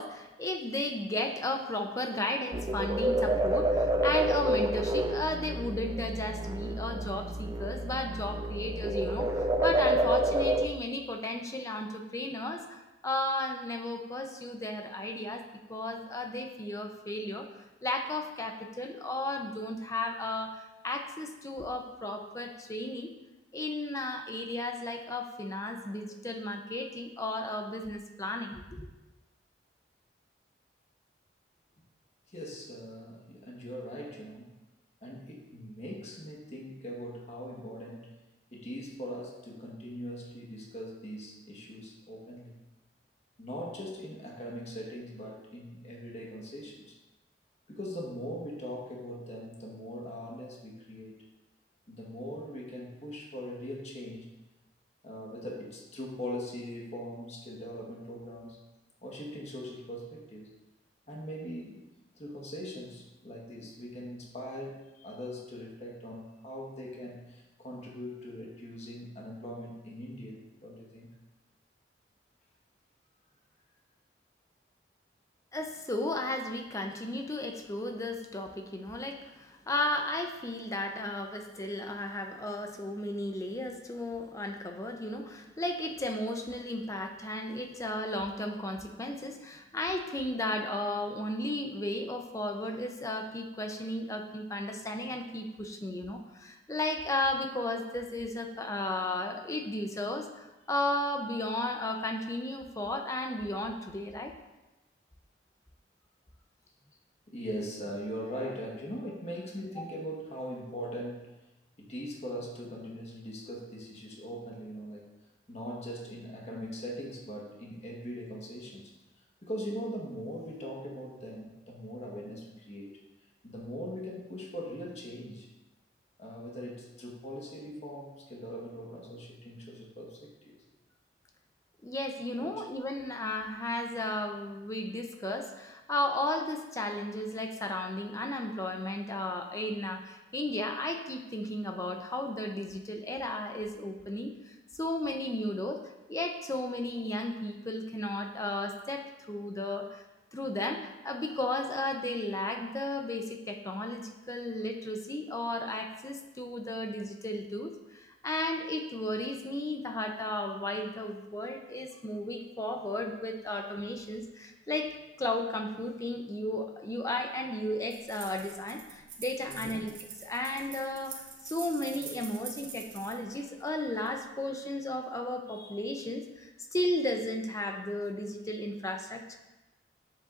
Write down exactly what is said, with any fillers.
If they get a proper guidance, funding support, and a mentorship, uh, they wouldn't uh, just be uh, job seekers but job creators, you know. But unfortunately, many potential entrepreneurs uh, never pursue their ideas because uh, they fear failure, lack of capital, or don't have uh, access to a proper training in uh, areas like uh, finance, digital marketing, or uh, business planning. Yes, uh, and you're right, you know. And it makes me think about how important it is for us to continuously discuss these issues openly, not just in academic settings, but in everyday conversations. Because the more we talk about them, the more awareness we create, the more we can push for a real change, uh, whether it's through policy reforms, skill development programs, or shifting social perspectives. And maybe through conversations like this, we can inspire others to reflect on how they can contribute to reducing unemployment in India. Don't you think? Uh, so as we continue to explore this topic, you know, like uh, I feel that uh, we still uh, have uh, so many layers to uncover, you know, like its emotional impact and its uh, long-term consequences. I think that uh, only way of forward is uh, keep questioning, uh, keep understanding, and keep pushing, you know, like uh, because this is a uh, it deserves uh, beyond uh, continue for and beyond today, right? Yes, uh, you're right. And you know, it makes me think about how important it is for us to continuously discuss these issues openly, you know, like not just in academic settings, but in everyday conversations. Because you know, the more we talk about them, the more awareness we create, the more we can push for real change, uh, whether it's through policy reform, skill development programs, or shifting social perspectives. Yes, you Don't know, you? even uh, as uh, we discuss uh, all these challenges like surrounding unemployment uh, in uh, India, I keep thinking about how the digital era is opening so many new doors, yet so many young people cannot uh, step through the through them uh, because uh, they lack the basic technological literacy or access to the digital tools, and it worries me that uh, while the world is moving forward with automations like cloud computing, U- UI and U X uh, design, data analytics, and uh, so many emerging technologies, a large portions of our populations still doesn't have the digital infrastructure.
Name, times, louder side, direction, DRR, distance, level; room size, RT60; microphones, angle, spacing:
voice 1, 0.0-15.4 15.7-17.5 17.8-23.1 23.5-28.9 75.5-104.3 109.8-109.9 131.8-150.0 150.3-169.9 170.2-179.4, left 1 dB, 20° left, 4 dB, 0.7 m, -34 dB
sound 1, 2.5-10.7, right 1 dB, 20° right, 0.3 m, -29 dB
voice 2, 32.3-34.5 35.0-38.1 38.5-42.6 43.4-47.0 47.7-51.2 51.9-54.3 55.0-58.6 59.0-60.5 61.1-61.8 62.2-71.1 107.3-111.3 111.8-115.0 115.5-118.9 119.4-122.9 123.4-125.5 126.2-130.6 132.4-132.6 169.4-169.9, equal, 40° left, -2 dB, 1.4 m, -41 dB
sound 2, 167.9-174.1, right 6 dB, 75° right, 1.6 m, -45 dB
9.4 x 7.4 x 2.6 m, 1.1 s
head